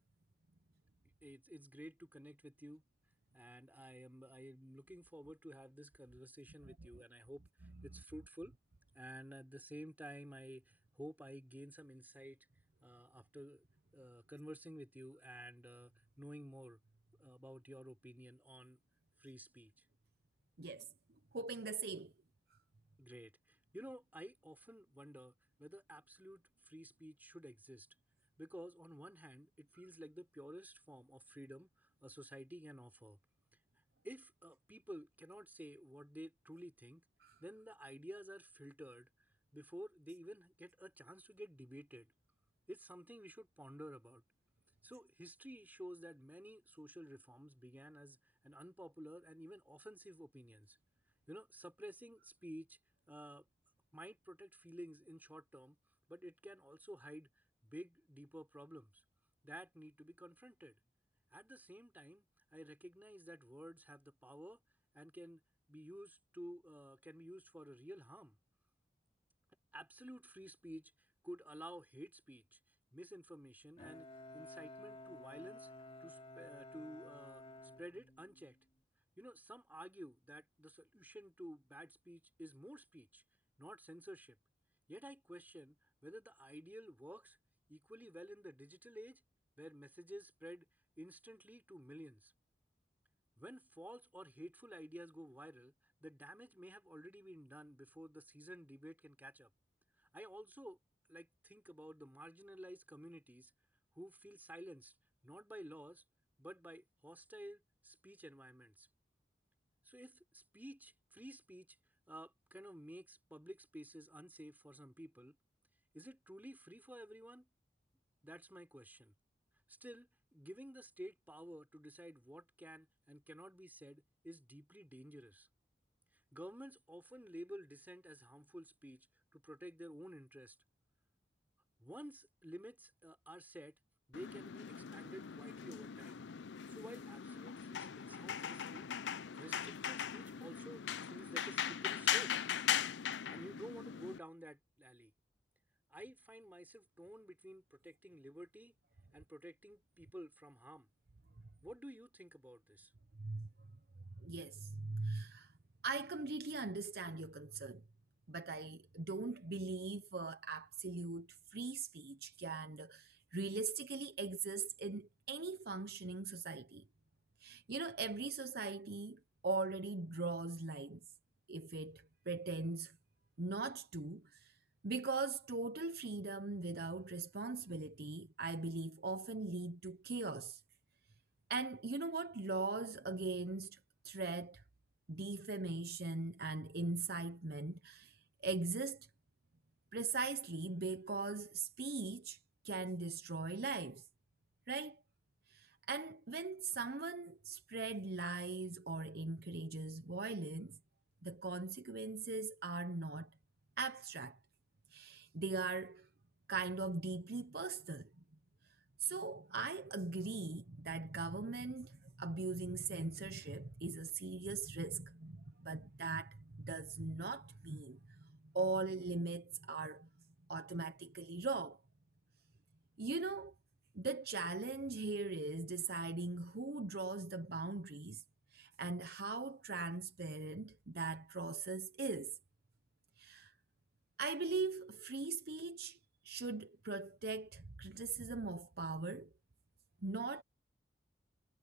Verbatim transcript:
It's it's great to connect with you, and I am I am looking forward to have this conversation with you, and I hope it's fruitful. And at the same time, I hope I gain some insight uh, after uh, conversing with you and uh, knowing more about your opinion on free speech. Yes, hoping the same. Great. You know, I often wonder whether absolute free speech should exist. Because, on one hand, it feels like the purest form of freedom a society can offer. If uh, people cannot say what they truly think, then the ideas are filtered before they even get a chance to get debated. It's something we should ponder about. So, history shows that many social reforms began as an unpopular and even offensive opinions. You know, suppressing speech uh, might protect feelings in short term, but it can also hide big, deeper problems that need to be confronted. At the same time, I recognize that words have the power and can be used to uh, can be used for a real harm. Absolute free speech could allow hate speech, misinformation, and incitement to violence to, sp- uh, to uh, spread it unchecked. You know, some argue that the solution to bad speech is more speech, not censorship. Yet I question whether the ideal works equally well in the digital age where messages spread instantly to millions. When false or hateful ideas go viral, the damage may have already been done before the seasoned debate can catch up. I also like think about the marginalized communities who feel silenced not by laws but by hostile speech environments. So if speech, free speech, uh, kind of makes public spaces unsafe for some people, is it truly free for everyone? That's my question. Still, giving the state power to decide what can and cannot be said is deeply dangerous. Governments often label dissent as harmful speech to protect their own interest. Once limits uh, are set, they can be expanded quietly over time. So while absolute free speech sounds peaceful, restricted speech also seems like a slippery slope, and you don't want to go down that alley. I find myself torn between protecting liberty and protecting people from harm. What do you think about this? Yes, I completely understand your concern, but I don't believe uh, absolute free speech can realistically exist in any functioning society. You know, every society already draws lines if it pretends not to, because total freedom without responsibility, I believe, often lead to chaos. And you know what? Laws against threat, defamation, and incitement exist precisely because speech can destroy lives, right? And when someone spread lies or encourages violence, the consequences are not abstract. They are kind of deeply personal. So I agree that government abusing censorship is a serious risk, but that does not mean all limits are automatically wrong. You know, the challenge here is deciding who draws the boundaries and how transparent that process is. I believe free speech should protect criticism of power, not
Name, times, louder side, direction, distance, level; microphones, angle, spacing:
voice 1, 1.2-2.8 3.3-8.5 8.9-12.4 12.8-13.6 13.9-15.9 16.2-16.8 17.2-18.8 19.2-19.8 23.0-25.3 25.6-27.9 28.4-33.2 34.0-37.0 37.4-39.1 39.5-42.1 42.7-44.2 44.8-48.2 48.4-50.8 51.3-52.8 53.1-53.5 53.9-55.8 56.1-57.3 57.6-59.0 59.4-60.7 61.3-64.6 64.9-65.4 65.7-68.4 69.7-72.6 72.9-74.1 74.3-75.7 76.0-78.6 79.2-83.2 83.6-84.4 84.9-87.4 87.7-89.2 89.6-90.7 91.0-92.3 93.4-95.7 96.0-99.5 100.0-100.8 101.1-103.5 104.0-105.0 105.2-106.0 106.4-108.9 109.8-111.8 112.1-115.4 115.9-117.5 118.2-119.1 119.7-125.5 126.1-129.1 129.3-130.6 131.8-133.7 134.1-136.2 136.7-138.9 139.2-142.3 143.3-145.1 145.9-148.7 149.1-150.9 151.6-152.9, equal, 10° right, 6.0 m, -53 dB
voice 2, 21.3-22.1 37.2-37.3 153.2-153.5 154.2-155.5 155.8-157.8 158.3-166.8 167.4-171.0 171.5-172.9 173.4-174.5 174.8-180.6 181.5-183.8 184.0-184.6 185.1-188.2 188.4-189.1 189.9-192.4 192.6-194.0 194.7-195.0 195.5-200.8 201.2-203.3 203.8-204.4 204.9-206.1 206.5-208.1 209.0-218.3 218.5-220.1 220.5-221.8 223.0-223.5 223.9-228.2 228.5-232.4 233.2-233.5 234.2-236.0 236.2-239.3 240.0-240.4, right 3 dB, 60° right, 0.9 m, -40 dB
Bowed string instrument, 73.8-78.6, left 2 dB, 30° left, 3.7 m, -54 dB
sound 1, 134.1-144.2, left 9 dB, 80° left, 0.5 m, -40 dB
head